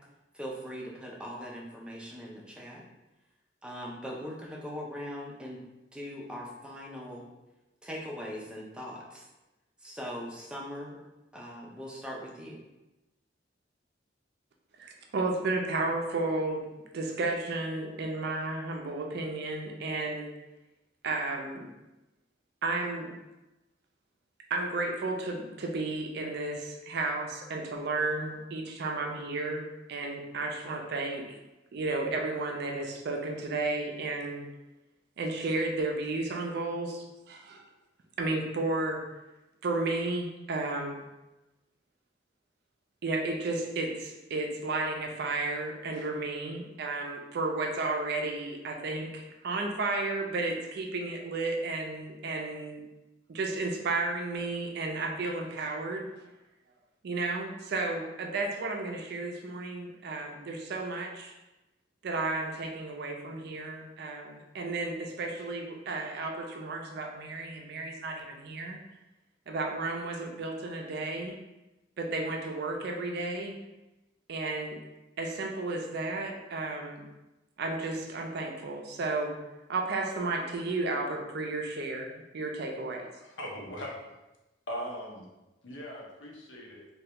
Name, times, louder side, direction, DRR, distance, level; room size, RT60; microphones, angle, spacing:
voice 1, 0.3-2.8 3.6-5.6 5.9-7.3 7.8-9.2 9.8-11.0 11.3-12.6, equal, 5° right, -3 dB, 0.5 m, -40 dB
voice 2, 14.8-20.3 21.0-21.7 22.6-23.1 24.5-31.3 31.7-34.5 35.2-37.6 38.2-39.1 39.6-41.0 43.0-52.8 53.3-56.1 57.0-61.3 62.0-68.8 69.5-71.4 72.0-73.6 74.3-74.8 75.2-77.0 77.6-79.4 79.7-83.1, right 2 dB, 60° right, 2 dB, 0.4 m, -33 dB
voice 3, 83.2-83.9 84.7-85.3 85.6-86.9, equal, 85° left, -2 dB, 0.7 m, -39 dB
3.2 x 2.3 x 2.9 m, 1.0 s
head